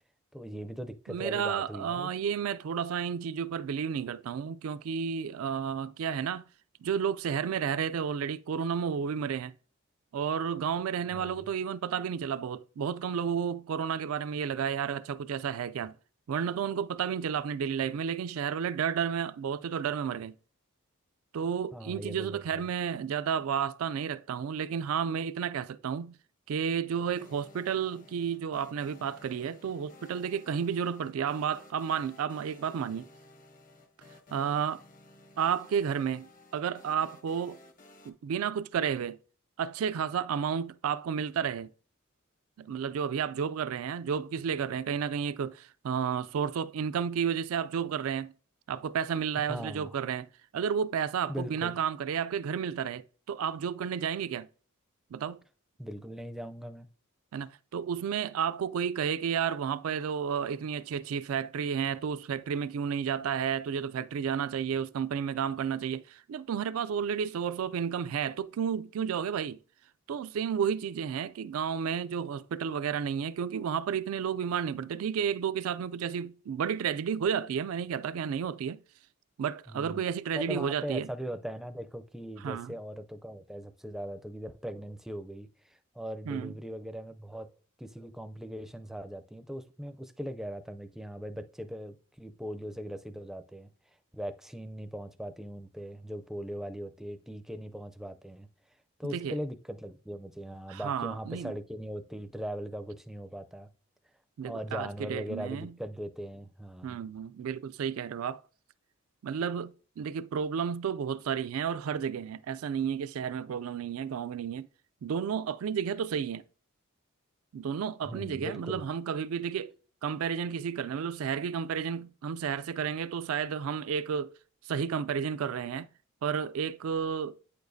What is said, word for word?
तो ये भी तो दिक्कत वाली मेरा बात हुई ना। अ, ये मैं थोड़ा सा इन चीज़ों पर बिलीव नहीं करता हूँ, क्योंकि अ, क्या है ना, जो लोग शहर में रह रहे थे ऑलरेडी कोरोना में वो भी मरे हैं। और गांव में रहने वालों को तो हाँ इवन पता भी नहीं चला, बहुत बहुत कम लोगों को कोरोना के बारे में ये लगा यार अच्छा कुछ ऐसा है क्या, वरना तो उनको पता भी नहीं चला अपनी डेली लाइफ में। लेकिन शहर वाले डर डर में, बहुत से तो डर में मर गए। तो इन हाँ, ये चीज़ों तो से तो खैर देखा। मैं ज़्यादा वास्ता नहीं रखता हूँ, लेकिन हाँ मैं इतना कह सकता हूँ कि जो एक हॉस्पिटल की जो आपने अभी बात करी है, तो हॉस्पिटल देखिए कहीं भी जरूरत पड़ती है। आप बात आप मानिए, आप एक बात मानिए, आ, आपके घर में अगर आपको बिना कुछ करे हुए अच्छे खासा अमाउंट आपको मिलता रहे, मतलब जो अभी आप जॉब कर रहे हैं, जॉब किस लिए कर रहे हैं, कहीं ना कहीं एक सोर्स ऑफ इनकम की वजह से आप जॉब कर रहे हैं, आपको पैसा मिल रहा है इसलिए जॉब कर हाँ रहे हैं। अगर वो पैसा आपको बिना बिल्कुल। काम करे आपके घर मिलता रहे, तो आप जॉब करने जाएंगे क्या? बताओ। बिल्कुल नहीं जाऊंगा मैं। है ना? तो उसमें आपको कोई कहे कि यार वहां पर तो अ, इतनी अच्छी अच्छी फैक्ट्री है, तो उस फैक्ट्री में क्यों नहीं जाता है, तुझे तो फैक्ट्री जाना चाहिए, उस कंपनी में काम करना चाहिए। जब तुम्हारे पास ऑलरेडी सोर्स ऑफ इनकम है तो क्यों क्यों जाओगे भाई? तो सेम वही चीजें हैं कि गांव में जो हॉस्पिटल वगैरह नहीं है, क्योंकि वहां पर इतने लोग बीमार नहीं पड़ते। ठीक है, एक दो के साथ में कुछ ऐसी बड़ी ट्रेजेडी हो जाती है, मैं नहीं कहता कि यहाँ नहीं होती है, बट अगर कोई हम्म, ऐसी बट ट्रेजेडी हो वहाँ पे जाती है। ऐसा भी होता है ना, देखो कि जैसे हाँ। औरतों का होता है सबसे ज़्यादा, तो कि जब प्रेगनेंसी हो गई और हम्म। डिलीवरी वगैरह में बहुत किसी की कॉम्प्लिकेशंस आ जाती हैं, तो उसमें उसके लिए कह रहा था मैं कि हाँ भाई, बच्चे पे कि पोलियो से ग्रसित हो जाते हैं, वैक्सीन नहीं पहुँच पाती हैं उन पे जो पोलियो वाली होती है, टीके नहीं पहुँच पाते हैं। तो उसके लिए देखिए। दिक्कत लगती है मुझे। हाँ, बाकी वहाँ हाँ पे नहीं, सड़कें नहीं होती, ट्रैवल का कुछ नहीं हो पाता, देखो और आज की जानवर डेट वगैरह भी में, दिक्कत देते हैं। हाँ हम्म हम्म, बिल्कुल सही कह रहे हो आप। मतलब देखिए प्रॉब्लम्स तो बहुत सारी हैं और हर जगह हैं, ऐसा नहीं है कि शहर में प्रॉब्लम नहीं है गांव में नहीं है। दोनों अपनी जगह तो सही है, दोनों अपनी हम्म, जगह। मतलब बिल्कुल। हम कभी भी देखिए कंपैरिजन किसी करने, मतलब शहर की कंपैरिजन हम शहर से करेंगे तो शायद हम एक सही कंपैरिजन कर रहे हैं, पर एक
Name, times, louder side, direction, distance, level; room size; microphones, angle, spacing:
voice 1, 0.3-2.1 11.1-11.5 21.7-22.6 49.5-50.0 51.3-51.8 55.8-56.9 79.7-80.0 80.3-87.5 87.8-93.7 94.1-98.5 99.0-103.7 104.4-107.0 118.0-118.8, equal, ahead, 0.4 m, -40 dB
voice 2, 1.1-6.4 6.8-9.5 10.1-16.0 16.3-20.3 21.3-26.1 26.5-33.1 34.3-34.8 35.4-37.6 38.0-39.2 39.6-41.7 42.6-48.3 48.7-50.3 50.5-54.5 55.1-55.4 57.3-69.6 70.1-78.8 79.4-81.1 82.4-82.7 86.3-86.5 99.0-99.4 100.7-101.5 104.4-105.7 106.8-108.4 109.2-114.7 115.0-116.4 117.5-119.7 120.0-124.3 124.6-125.9 126.2-127.4, right 7 dB, 80° right, 0.3 m, -32 dB
sound 1, 27.1-38.1, left 2 dB, 40° left, 0.7 m, -55 dB
8.8 x 6.7 x 2.6 m
head